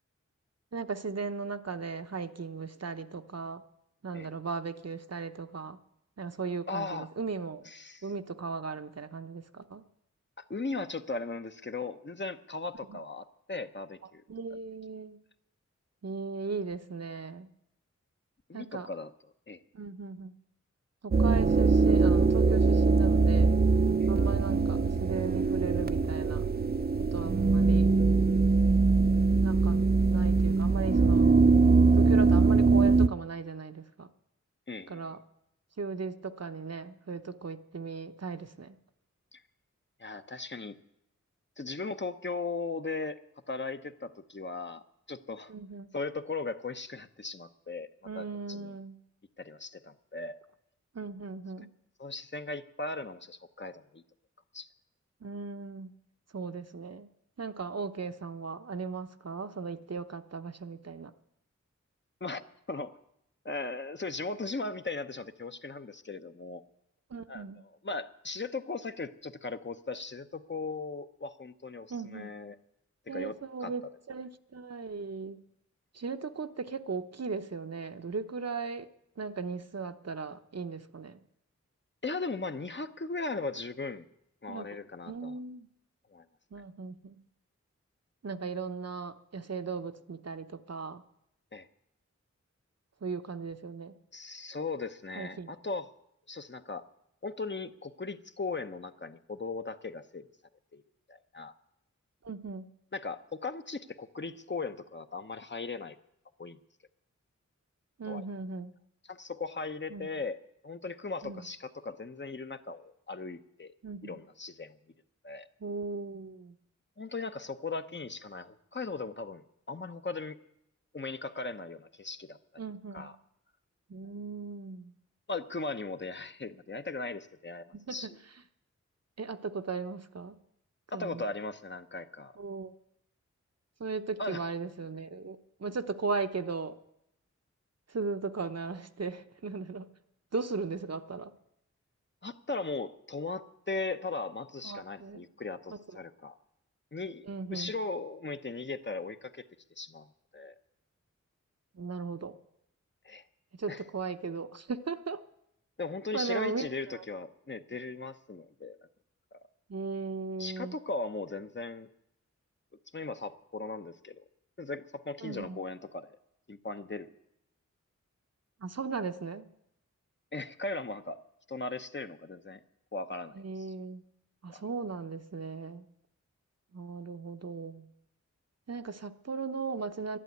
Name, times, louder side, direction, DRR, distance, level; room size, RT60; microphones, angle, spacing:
voice 1, 0.7-3.6 4.0-5.8 6.2-7.6 8.0-9.8 12.9-13.0 14.3-15.2 16.0-17.5 18.5-18.9 19.7-20.4 21.0-23.6 24.1-26.4 27.0-27.9 29.4-29.8 30.1-31.3 31.9-34.1 34.9-35.2 35.8-38.8 45.5-45.9 48.1-49.0 50.9-51.7 55.2-55.9 56.3-57.1 57.4-61.1 67.1-67.6 71.9-72.3 73.1-75.4 75.9-78.9 79.2-81.2 84.5-84.7 85.1-85.7 86.5-87.2 88.2-91.0 93.0-94.0 95.2-95.5 102.2-102.7 108.0-108.7 109.9-110.1 111.2-111.5 113.8-114.1 115.6-116.6 122.6-123.1 123.9-124.9 127.7-128.1 129.2-130.4 130.9-131.2 132.4-132.7 133.8-136.8 137.9-140.0 140.3-141.3 144.6-145.2 145.7-145.8 147.2-147.7 151.7-152.4 153.6-155.2 156.1-157.0 159.7-160.8 165.2-165.6 168.6-169.5 173.3-174.0 174.4-175.9 176.7-177.9 178.7-180.2, right 4 dB, 55° right, 9 dB, 0.8 m, -37 dB
voice 2, 6.7-7.1 7.7-8.1 10.4-14.2 14.5-14.6 18.5-19.1 19.5-19.6 24.0-24.1 34.7-35.2 39.3-39.4 40.0-40.8 41.6-43.2 43.5-44.8 45.1-45.5 45.9-47.9 48.1-48.8 49.4-50.4 52.0-54.0 54.5-54.7 62.2-62.4 62.7-63.0 63.4-66.6 67.3-72.6 73.1-73.4 73.6-73.7 82.0-84.0 84.4-85.4 86.1-86.2 91.5-91.7 94.1-95.9 96.3-96.8 97.2-100.2 100.7-100.8 101.1-101.5 102.9-106.0 106.4-106.6 108.0-108.2 109.0-113.7 114.0-114.8 115.2-115.5 117.0-120.4 120.9-122.4 122.9-123.2 125.3-127.6 127.9-128.2 130.9-132.3 134.2-134.5 142.2-146.4 146.9-149.4 149.8-150.1 150.3-150.5 153.0-153.2 153.7-153.8 155.8-158.8 160.4-161.9 162.9-164.2 164.6-166.2 166.5-167.1 170.3-171.2 171.5-172.6 172.9-173.7 174.5-174.6, left 3 dB, 40° left, 9 dB, 0.8 m, -38 dB
sound 1, 21.1-33.1, right 4 dB, 35° right, 0.5 m, -23 dB
12.0 x 11.0 x 9.3 m, 0.78 s
wide cardioid pair, 55°, 29 cm